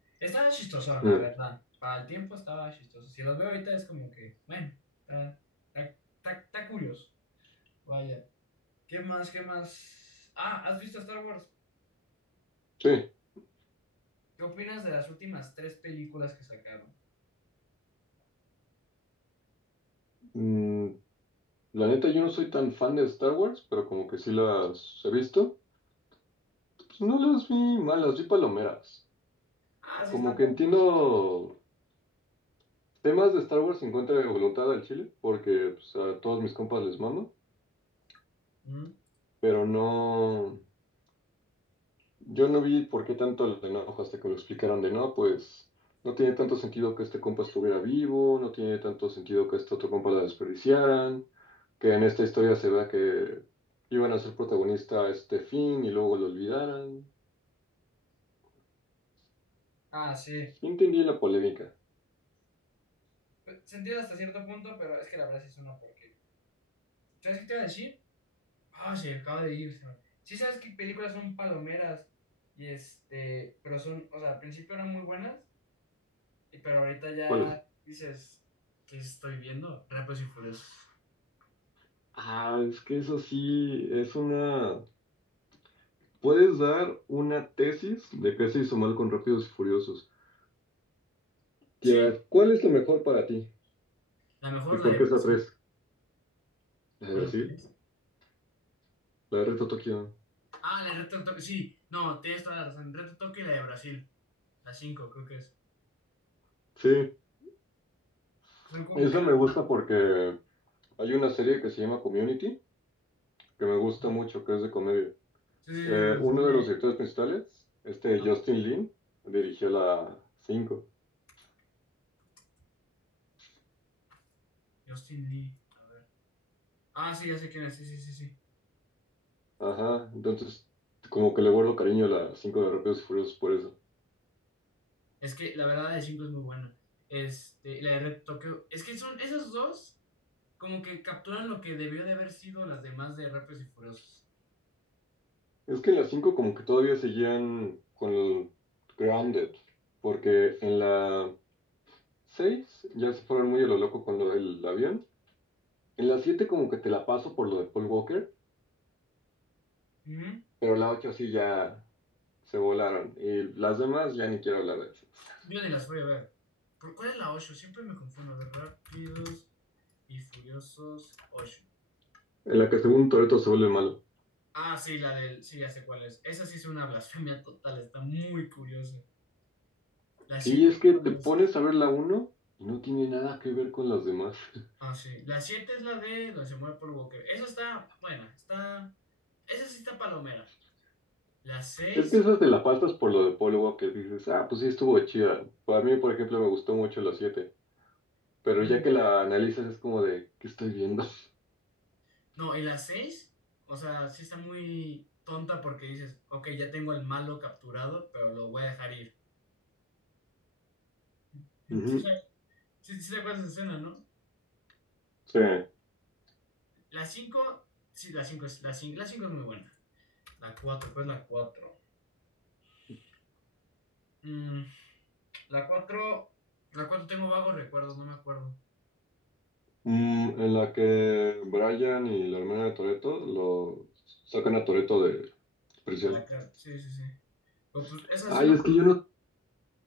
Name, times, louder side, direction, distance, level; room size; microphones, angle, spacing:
voice 1, 0.2-1.5 1.8-4.7 5.1-5.3 5.7-5.9 6.2-7.0 7.8-8.2 8.9-11.4 14.4-16.9 29.8-30.5 38.6-38.9 59.9-60.5 63.5-65.9 67.2-67.9 68.7-70.0 70.3-72.0 72.5-75.4 76.6-77.5 77.9-78.3 78.9-80.9 91.8-92.1 94.4-95.1 97.1-97.7 100.5-104.0 104.6-105.5 108.7-109.6 114.0-114.1 115.7-116.7 118.2-118.3 124.9-126.0 126.9-128.3 135.2-136.7 137.1-139.9 140.6-144.2 160.0-160.4 165.2-166.3 166.8-169.4 170.1-171.6 174.5-179.0 180.3-180.6 180.9-181.2 184.8-188.9 189.5-190.5 191.4-192.1 198.6-198.8 202.4-203.2 203.7-205.0 205.3-209.1 211.3-211.4 211.7-212.2 212.8-214.0 216.9-217.6 218.0-219.7 220.4-221.7 222.8-223.0 224.2-224.9 225.3-226.2 226.7-228.5 236.0-237.1 237.7-238.8, left 2 dB, 80° left, 3.5 m, -36 dB
voice 2, 20.3-20.9 21.7-25.5 27.0-28.8 30.1-31.5 33.0-37.3 39.4-40.6 42.3-45.6 46.0-51.2 51.8-53.4 53.9-57.0 60.6-61.7 77.3-77.4 82.2-84.8 86.2-90.0 91.8-93.4 94.8-95.4 97.0-97.5 99.3-100.1 106.8-107.1 108.9-110.3 111.0-112.5 113.6-115.1 115.9-117.4 117.8-118.9 119.2-120.1 120.5-120.8 129.6-130.6 131.1-133.7 145.7-147.7 148.0-148.5 149.0-149.5 150.0-151.3 152.3-152.6 152.9-155.0 156.0-158.2 160.6-161.8 162.5-164.9 172.5-173.9 180.4-182.2 182.6-184.5 191.9-197.4 198.4-200.2 200.6-201.2 211.7-212.0 215.3-215.6 229.8-233.8 234.3-235.3 235.9-236.2 238.3-238.9, left 2 dB, 20° left, 2.7 m, -26 dB
10.0 x 4.5 x 3.5 m
head